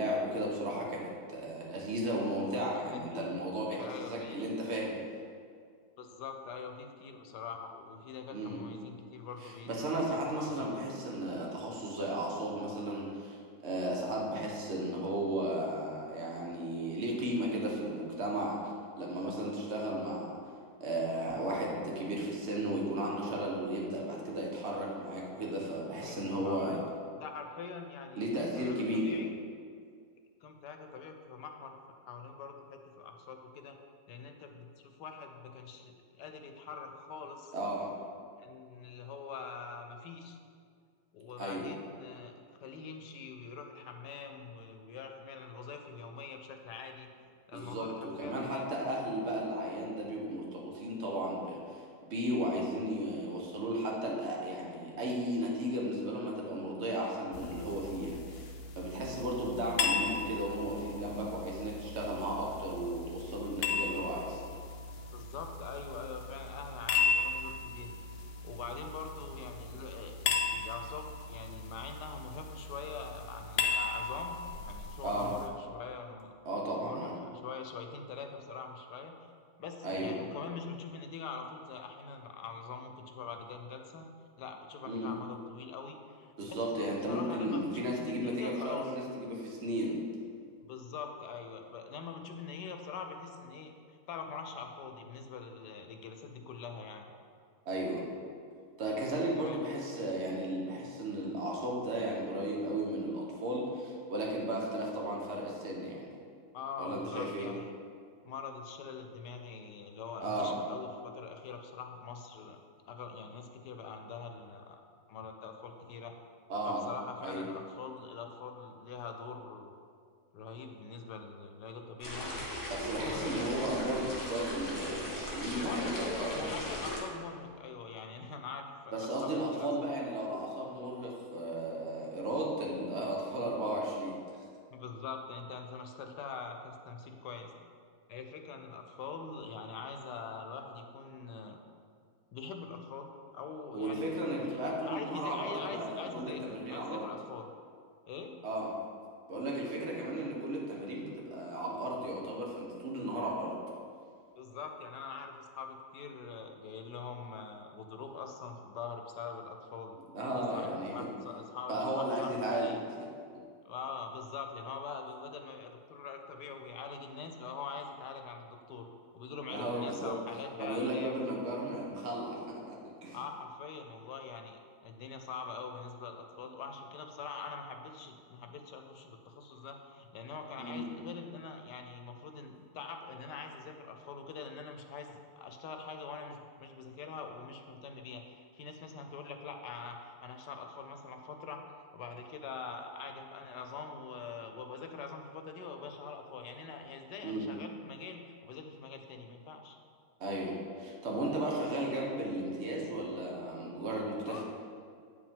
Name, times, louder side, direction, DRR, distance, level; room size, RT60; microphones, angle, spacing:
voice 1, 0.0-5.0 8.3-8.6 9.4-18.6 19.0-20.4 20.8-26.8 28.2-29.2 37.5-37.9 41.4-41.7 47.5-58.5 58.8-64.4 75.0-75.3 76.4-77.1 79.8-80.1 84.9-85.1 86.4-90.0 97.7-98.0 98.8-106.1 106.8-107.5 110.2-110.6 116.5-116.8 117.2-117.4 122.7-126.5 128.9-134.2 143.7-147.0 148.4-148.7 149.3-153.6 160.1-161.1 161.7-162.7 169.5-170.2 170.6-173.2 180.6-180.9 197.2-197.5 200.2-204.4, right 1 dB, 45° right, -2 dB, 1.2 m, -35 dB
voice 2, 2.2-3.4 3.7-4.5 6.0-10.7 26.0-29.4 30.4-31.8 32.1-33.8 34.1-37.5 38.0-38.1 38.4-40.4 41.1-42.3 42.6-47.1 47.5-48.7 65.1-67.9 68.4-76.4 76.8-79.1 79.6-84.1 84.4-88.9 90.6-97.1 99.4-99.6 106.5-107.8 108.2-112.6 112.9-114.8 115.1-116.2 116.6-119.7 120.3-122.4 123.0-123.7 125.5-129.7 134.7-137.5 138.1-141.6 142.3-144.1 144.5-147.5 148.1-148.3 154.3-160.0 160.3-162.8 163.6-171.1 173.1-199.8 204.2-204.4, left 5 dB, 85° left, 5 dB, 1.3 m, -44 dB
sound 1, 57.3-75.5, left 5 dB, 70° left, 1.1 m, -36 dB
sound 2, 122.0-127.0, left 1 dB, 15° left, 1.0 m, -38 dB
8.4 x 5.0 x 3.6 m, 2.2 s
omnidirectional pair, 1.8 m